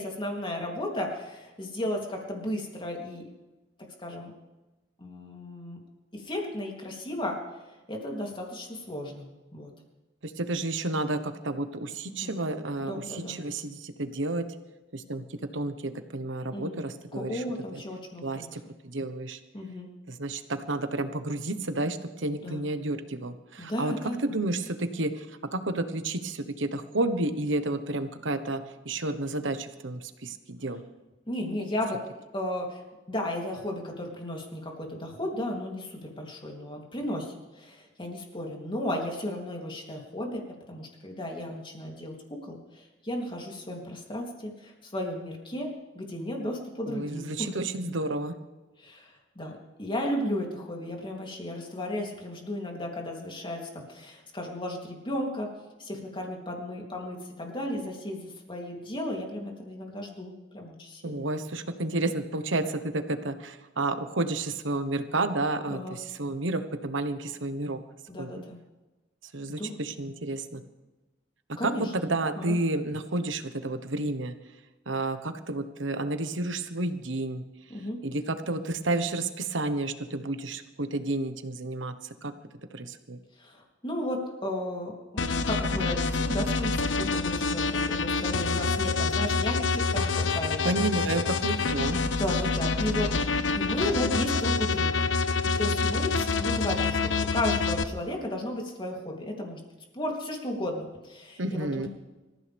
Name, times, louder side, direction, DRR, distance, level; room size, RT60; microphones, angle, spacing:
voice 1, 0.0-3.3 3.8-4.3 5.0-5.8 6.1-7.4 7.9-9.7 12.2-12.3 12.8-13.4 16.5-16.8 17.1-18.5 19.5-19.9 22.3-22.6 23.6-24.2 31.3-32.0 32.3-32.8 33.1-47.5 48.8-55.5 55.8-61.2 65.7-66.0 68.1-68.6 69.5-69.8 71.6-71.9 72.4-72.6 77.7-78.0 83.4-90.8 91.1-91.2 92.1-95.1 95.4-99.6 99.9-101.9, left 1 dB, 25° left, 0 dB, 3.2 m, -34 dB
voice 2, 10.2-14.4 14.9-15.2 15.5-17.4 17.7-17.8 18.2-19.4 20.1-23.9 24.2-30.8 46.9-48.3 61.0-67.8 68.2-68.3 69.3-70.6 71.6-74.3 74.9-77.4 78.0-81.9 82.2-82.3 82.7-83.2 90.6-92.0 101.4-101.9, right 2 dB, 90° right, 9 dB, 1.3 m, -31 dB
sound 1, 85.2-97.8, left 4 dB, 85° left, 1.0 m, -27 dB
25.5 x 14.5 x 3.6 m, 1.1 s
head